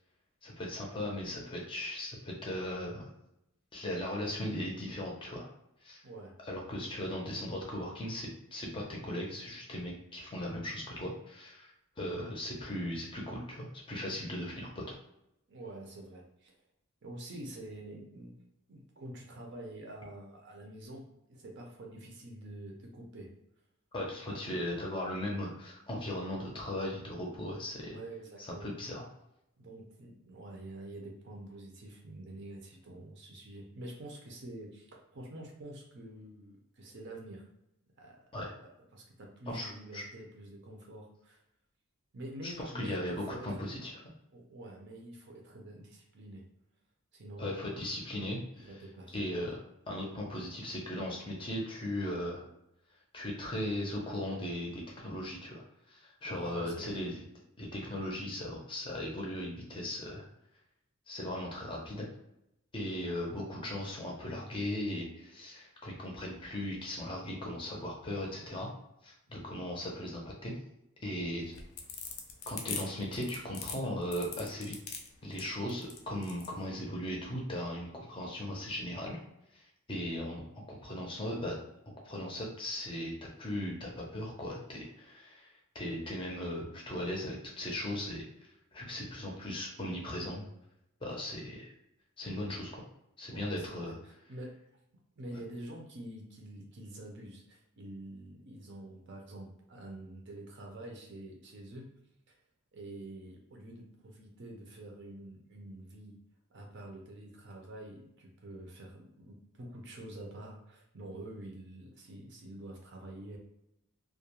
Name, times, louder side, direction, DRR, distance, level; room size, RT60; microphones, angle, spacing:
voice 1, 0.4-3.0 3.7-5.5 5.8-6.0 6.5-11.7 12.0-14.9 23.9-28.0 28.6-29.1 38.3-38.5 39.5-40.0 42.4-44.1 47.4-48.8 49.1-49.6 49.9-52.4 53.1-57.2 57.6-60.3 61.1-62.1 62.7-68.7 69.0-70.6 71.0-71.5 72.5-74.7 75.2-79.2 79.5-80.4 80.7-81.5 82.0-85.5 85.7-88.3 88.7-90.4 91.0-91.7 92.2-92.8 93.2-94.0, left 1 dB, 25° left, -2 dB, 0.5 m, -38 dB
voice 2, 6.0-6.3 15.5-16.5 17.0-18.4 18.7-23.3 24.3-24.4 27.9-28.7 29.6-37.4 38.0-38.2 38.9-41.4 42.1-43.6 44.3-46.4 47.1-47.7 48.6-49.1 56.4-57.0 62.7-63.1 93.3-93.9 94.3-94.5 95.2-101.9 102.7-106.2 106.5-113.4, right 1 dB, 55° right, 0 dB, 0.5 m, -47 dB
sound 1, 71.4-76.5, left 6 dB, 80° left, 0.4 m, -41 dB
2.3 x 2.1 x 2.9 m, 0.83 s
head